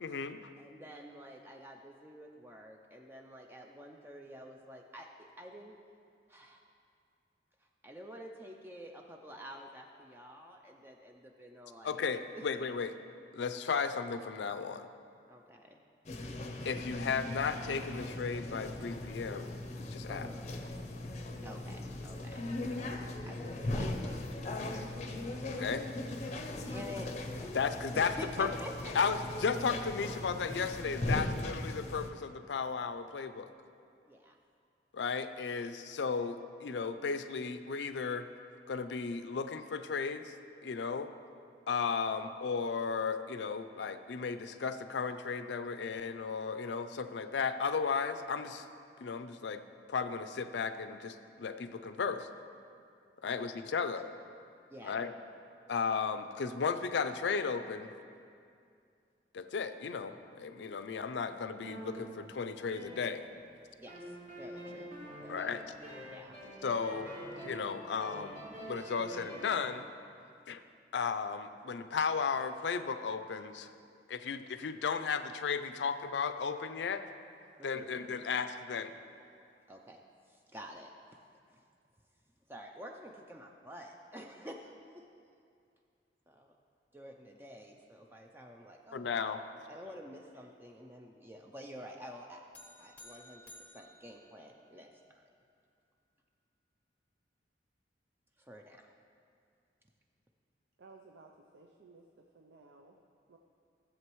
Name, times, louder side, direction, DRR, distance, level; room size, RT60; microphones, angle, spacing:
voice 1, 0.0-0.5 11.8-12.9 13.3-14.9 16.6-19.5 19.9-20.3 25.6-25.9 27.5-28.5 28.9-33.5 34.9-38.3 38.7-40.3 40.6-41.1 41.7-48.6 49.0-49.6 49.9-52.3 53.2-54.1 54.8-55.1 55.7-57.9 59.3-63.2 65.3-65.6 66.6-67.1 67.4-68.4 68.7-69.9 70.5-70.6 70.9-73.7 74.1-77.0 77.6-79.0 88.9-89.4, left 5 dB, 85° left, 10 dB, 0.4 m, -35 dB
voice 2, 0.6-5.1 5.4-5.8 6.3-6.7 7.8-12.1 12.4-12.5 15.3-15.8 20.1-20.5 21.4-22.4 22.8-23.9 26.7-27.1 27.4-27.6 27.9-28.7 34.1-34.4 53.3-53.5 54.7-55.0 63.8-64.9 65.1-65.6 66.1-66.4 77.6-78.0 79.7-80.0 80.3-80.9 81.3-81.6 82.5-85.0 86.3-86.6 86.9-89.2 89.7-92.5 92.8-94.9 95.2-95.3 98.4-98.9, equal, 10° right, 2 dB, 0.4 m, -49 dB
sound 1, 16.1-32.1, left 2 dB, 40° left, 0.6 m, -39 dB
sound 2, 61.6-63.5 63.9-69.7, equal, 45° right, 2.2 m, -46 dB
buzzer boardgame three times, 92.5-95.0, left 2 dB, 10° left, 0.8 m, -56 dB
voice 3, 100.8-102.0 102.3-103.0 103.3-103.4, right 3 dB, 80° right, 2 dB, 0.5 m, -57 dB
14.0 x 7.5 x 3.1 m, 2.4 s
head